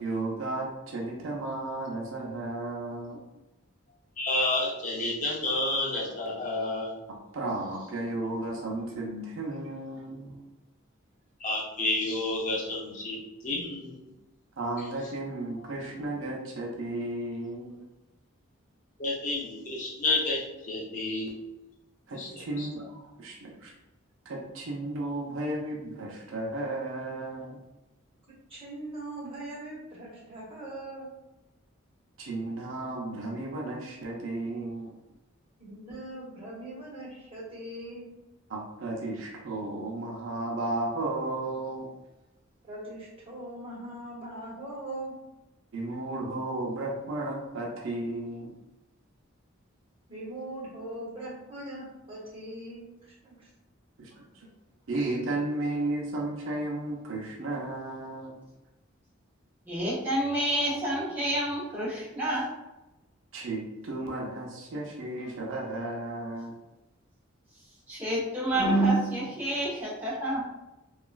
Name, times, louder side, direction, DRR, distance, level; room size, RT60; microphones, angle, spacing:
voice 1, 0.0-3.2 7.1-10.4 14.6-17.8 22.1-23.7 24.3-27.6 32.2-35.0 38.5-41.9 45.7-48.5 54.0-54.5 54.9-58.4 63.3-66.5, right 2 dB, 70° right, -1 dB, 0.5 m, -34 dB
voice 2, 4.2-6.9 11.4-14.0 19.0-21.4 22.1-22.7, left 2 dB, 40° left, -3 dB, 0.5 m, -30 dB
voice 3, 28.5-31.1 35.6-38.1 42.6-45.2 50.1-53.5, right 1 dB, 30° right, -7 dB, 1.2 m, -41 dB
voice 4, 59.7-62.4 67.9-70.4, right 1 dB, 10° right, -7 dB, 0.9 m, -28 dB
2.9 x 2.3 x 2.3 m, 0.99 s
head